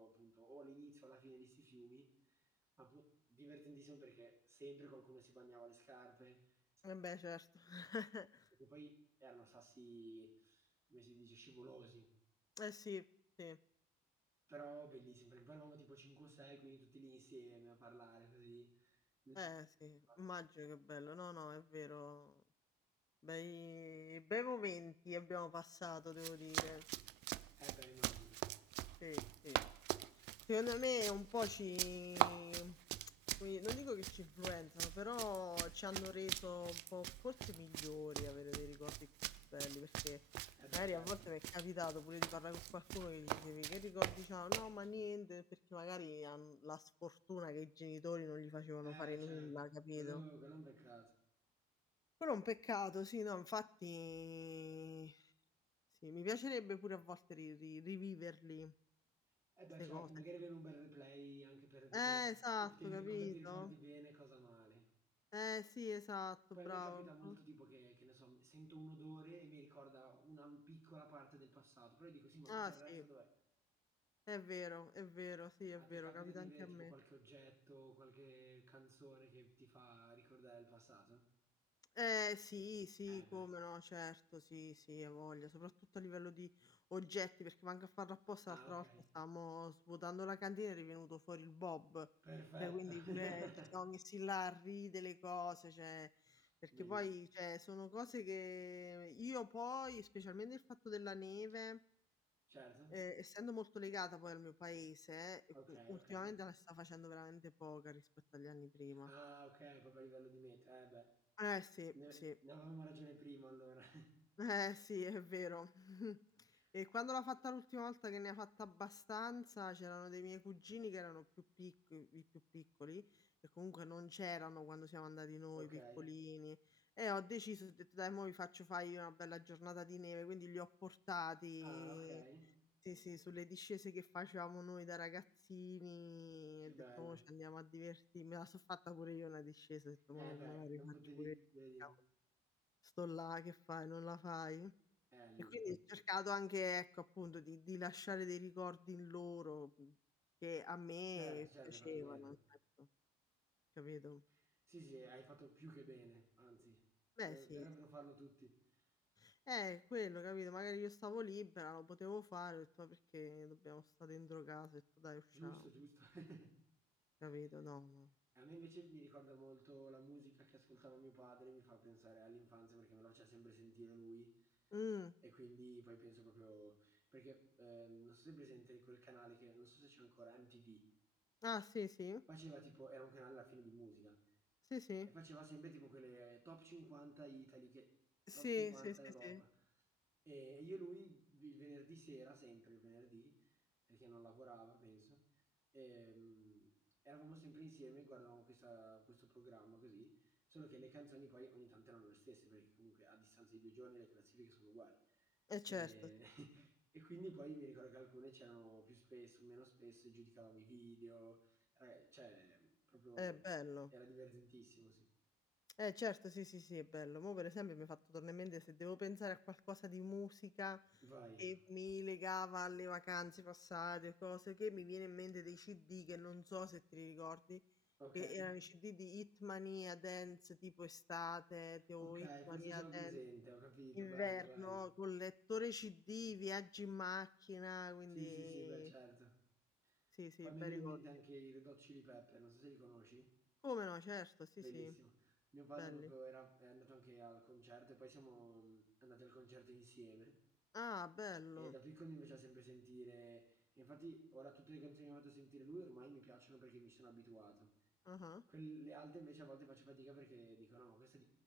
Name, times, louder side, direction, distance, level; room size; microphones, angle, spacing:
voice 1, 0.0-2.0 2.8-6.6 8.6-8.9 9.2-12.1 14.5-19.0 19.2-19.4 20.1-20.2 27.6-28.4 40.6-41.3 48.8-49.7 50.0-51.1 59.6-62.3 62.6-64.8 66.5-73.3 75.7-81.2 83.1-83.5 88.5-89.1 92.2-93.7 96.4-97.0 102.5-103.0 105.5-106.3 108.8-111.1 111.9-114.1 116.6-116.7 125.5-126.1 131.6-132.5 136.6-137.2 140.1-141.3 141.5-141.8 145.1-145.8 151.1-152.3 154.3-154.4 154.7-156.8 157.3-158.5 165.3-166.5 167.2-167.3 168.3-174.3 175.2-180.8 182.3-184.2 185.1-187.9 188.3-189.5 190.2-193.3 193.9-195.2 195.7-196.7 197.0-205.3 205.7-213.4 213.9-215.0 221.0-221.5 228.0-228.5 232.0-234.9 238.1-239.3 239.8-240.0 240.4-243.3 244.6-250.3 251.6-257.7 258.5-261.2, right 2 dB, 15° right, 3.3 m, -57 dB
voice 2, 6.8-8.5 12.6-13.0 13.4-13.6 19.4-22.4 23.2-26.8 29.0-29.6 30.5-32.8 33.4-38.9 39.5-40.2 40.7-45.4 45.7-50.2 52.2-55.3 56.0-58.7 59.8-60.1 61.9-63.7 65.3-66.4 66.6-67.4 72.5-73.0 74.3-76.9 82.0-88.8 89.1-92.1 92.6-101.8 102.9-105.4 105.7-108.0 108.3-109.1 111.4-111.9 112.2-112.4 114.4-116.5 116.7-121.2 121.6-122.2 122.5-123.1 123.6-126.6 127.0-132.2 132.9-141.3 141.8-141.9 143.0-144.7 145.4-149.9 150.4-152.4 152.8-152.9 153.8-154.2 157.2-157.7 159.2-165.6 167.2-168.1 174.7-175.1 181.4-182.2 184.7-185.1 188.3-189.4 205.5-205.9 213.2-213.9 215.8-221.0 221.4-227.6 228.1-233.2 233.9-238.9 240.2-241.0 243.6-244.9 245.8-246.1 250.7-251.7 258.1-258.4, left 5 dB, 20° left, 0.6 m, -47 dB
Run, 26.1-44.7, right 18 dB, 85° right, 0.5 m, -44 dB
19.5 x 6.7 x 8.8 m
cardioid pair, 110°, 17 cm